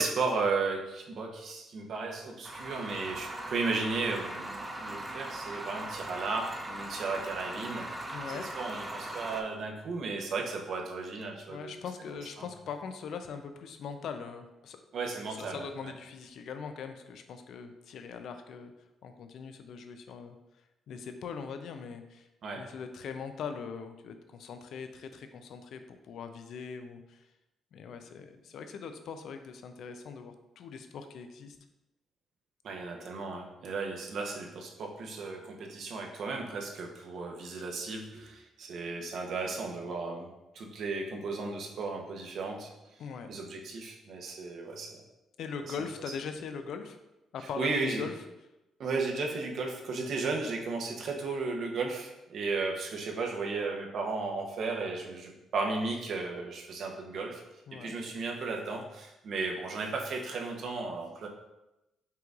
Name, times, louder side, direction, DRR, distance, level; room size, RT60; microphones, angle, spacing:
voice 1, 0.0-7.9 8.3-11.7 12.4-12.5 14.9-15.9 22.4-22.7 32.6-40.3 40.5-42.7 43.3-45.0 47.6-48.1 48.8-57.4 57.7-61.3, right 3 dB, 65° right, 1 dB, 0.8 m, -35 dB
sound 1, 2.4-9.4, right 1 dB, 15° right, 0.6 m, -40 dB
voice 2, 8.1-8.5 11.5-14.8 15.4-18.7 19.0-20.4 20.9-22.3 22.6-27.2 27.7-31.6 43.0-43.3 45.4-47.0 47.3-48.1 57.7-58.0, left 6 dB, 70° left, 7 dB, 0.4 m, -41 dB
5.6 x 3.8 x 2.4 m, 0.95 s
cardioid pair, 90°, 0 cm